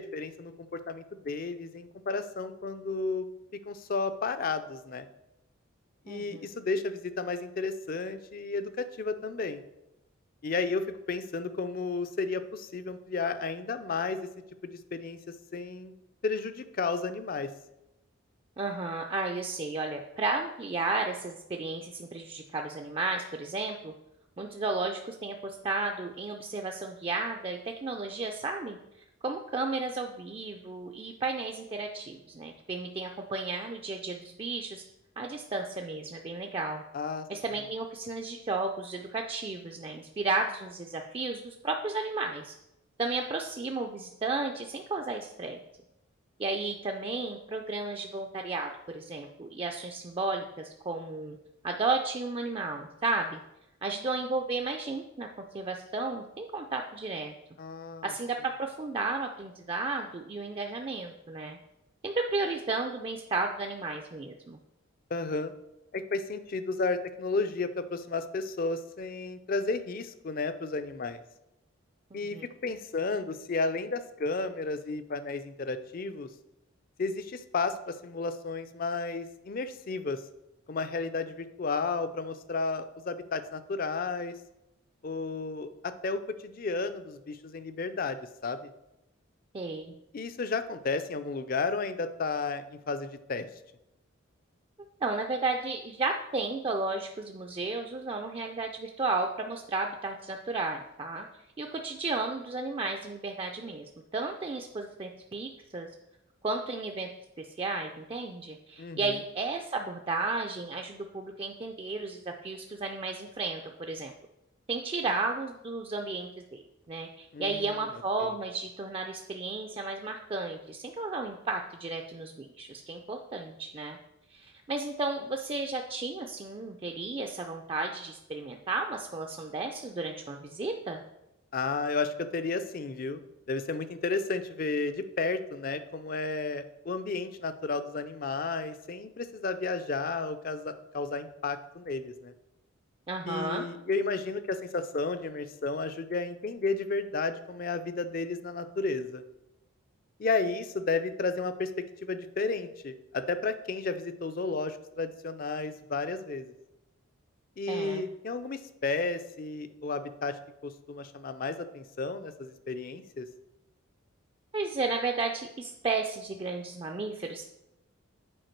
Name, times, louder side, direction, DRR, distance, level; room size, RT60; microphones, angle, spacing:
voice 1, 0.0-3.3 3.7-5.1 6.1-9.6 10.4-14.3 14.6-15.2 15.5-15.9 16.2-17.5 36.9-37.3 57.6-58.1 65.1-65.5 65.9-71.2 72.1-72.4 72.6-76.3 77.0-80.2 80.7-84.3 85.0-88.7 90.1-93.5 108.8-109.2 117.3-117.7 118.2-118.3 131.5-133.2 133.5-142.3 143.3-149.2 150.2-151.7 152.0-156.5 157.6-160.4 160.6-163.3, left 3 dB, 45° left, 12 dB, 0.4 m, -32 dB
voice 2, 6.1-6.5 18.6-23.9 24.4-28.8 29.2-34.8 35.2-36.8 37.3-42.5 43.0-45.6 46.4-51.4 51.6-53.4 53.8-55.3 55.5-57.3 58.0-61.6 62.0-64.6 72.1-72.4 89.5-90.0 95.0-101.3 101.6-103.9 104.1-105.9 106.4-107.1 107.4-114.1 114.7-116.6 116.9-124.0 124.3-131.0 143.1-143.6 157.7-158.0 164.5-167.5, right 3 dB, 25° right, 3 dB, 0.4 m, -33 dB
7.8 x 4.7 x 4.5 m, 0.90 s
head